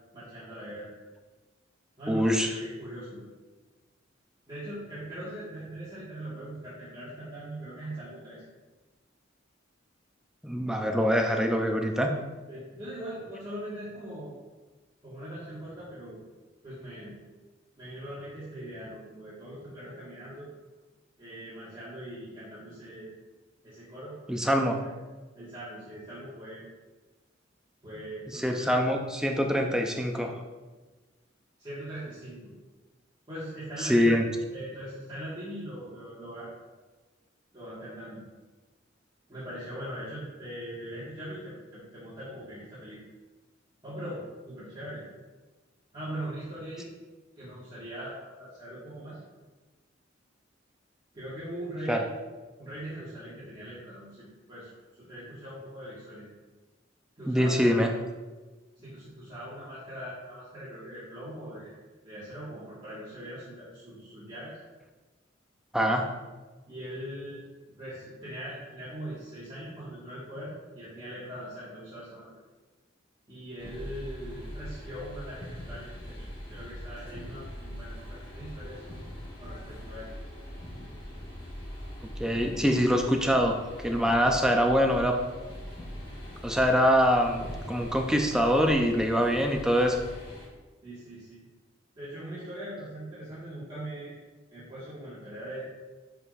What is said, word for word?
Ma ci andrei. No, no, Ush. qué, qué curioso. De hecho, cre- creo que de, de esa también la puedes buscar. Teclar esta tarde, creo que es el Salto trece. A ver, lo voy a dejar ahí, lo veo ahorita. Sí. No, igual, igual solamente es como, como una canción corta, pero pues me, me vino a la mente esta idea, ¿no? Como de todos los templarios caminando, eh, marchando y, y cantando ese, ese coro. El Salmo. El Salmo, sí, el Salmo fue, fue, fue Dice el curioso. Salmo ciento treinta y cinco. Ciento treinta y cinco. Pues está en Sí, latín, eh, entonces está en latín y lo, lo, lo van, lo van cantando. Me pareció bueno, de hecho, eh, deberías escucharlo y te, te, te monta como que en esta película. Oh, pero súper chévere. Ah, bueno, una historia ahí que me gustaría saber un poco más. Creo que hubo un rey, claro. un rey de Jerusalén que tenía lepra, ¿no? Sí, pues su- he escuchado un poco de la historia. Que Di- usaba Sí, dime. una, sí, que, us- que usaba una máscara, una máscara creo que de plomo o de, de acero, como por- para que no se vieran sus, sus, sus llagas. Ah, Y él reci- tenía, tenía como dieciséis años cuando entró en el poder y ya tenía lepra avanzada, entonces usaba esa máscara. Y él recibió un ataque mortal mientras que creo que estaba saliendo una, bueno, una, una historia así con respecto a eso. ok. Sí, sí, lo he escuchado. Que el man hasta era bueno, era, o sea, era como un conquistador y le iba bien y todo eso. Sí, sí, sí. De hecho, es una historia bastante interesante. Nunca me, me he puesto como en la tarea de,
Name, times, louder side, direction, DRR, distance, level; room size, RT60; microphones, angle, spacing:
voice 1, 0.1-0.9 2.0-3.2 4.5-8.4 12.5-14.4 15.0-16.2 16.6-17.2 17.8-20.5 21.2-23.1 23.6-24.5 24.8-24.9 25.3-26.6 27.8-28.7 31.6-32.5 33.3-34.2 34.5-36.5 37.5-38.2 39.3-43.1 43.8-45.0 45.9-46.9 47.4-49.2 51.1-52.0 52.6-56.3 57.2-57.9 58.7-61.8 62.0-64.6 66.6-67.4 67.8-72.3 73.3-76.1 76.5-78.8 79.4-80.1 90.8-91.4 91.9-94.2 94.5-95.7, right 1 dB, 25° right, -11 dB, 1.7 m, -41 dB
voice 2, 2.1-2.5 10.4-12.1 24.3-24.8 28.3-30.3 33.8-34.2 51.9-52.0 57.3-57.9 65.7-66.1 82.2-83.6 83.8-85.2 86.4-90.0, equal, 5° right, 3 dB, 0.6 m, -24 dB
sound 1, 73.6-90.5, equal, 25° left, 1.8 m, -42 dB
10.0 x 5.0 x 2.5 m, 1.3 s
head